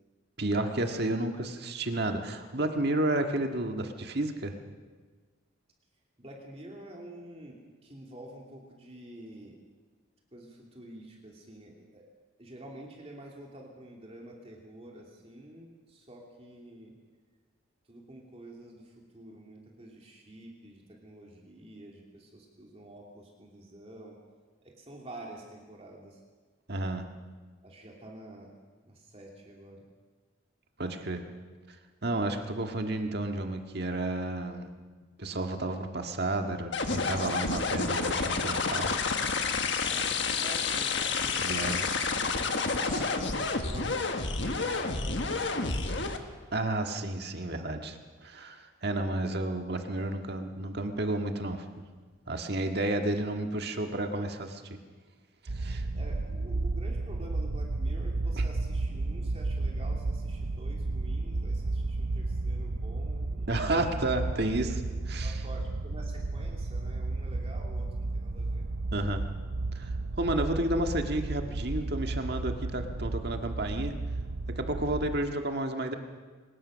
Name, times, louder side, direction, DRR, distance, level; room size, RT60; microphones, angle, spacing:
voice 1, 0.4-4.5 26.7-27.1 30.8-31.2 32.0-34.7 35.2-38.9 41.4-41.8 46.5-48.0 48.2-51.7 52.3-54.8 55.6-55.8 58.4-58.5 63.5-65.3 68.9-69.3 69.7-69.9 70.2-74.0 74.6-75.9, right 1 dB, 50° right, 5 dB, 1.8 m, -31 dB
voice 2, 6.2-9.5 10.3-12.0 12.4-16.9 17.9-24.1 24.6-26.2 27.6-28.5 28.8-29.8 39.9-42.0 42.3-46.3 55.9-63.8 65.2-68.6 71.4-71.5, right 1 dB, 30° right, -1 dB, 2.8 m, -48 dB
sound 1, 36.7-46.2, left 4 dB, 60° left, 1.5 m, -29 dB
sound 2, 55.5-75.3, right 2 dB, 75° right, 0.8 m, -33 dB
23.0 x 20.0 x 6.4 m, 1.4 s
head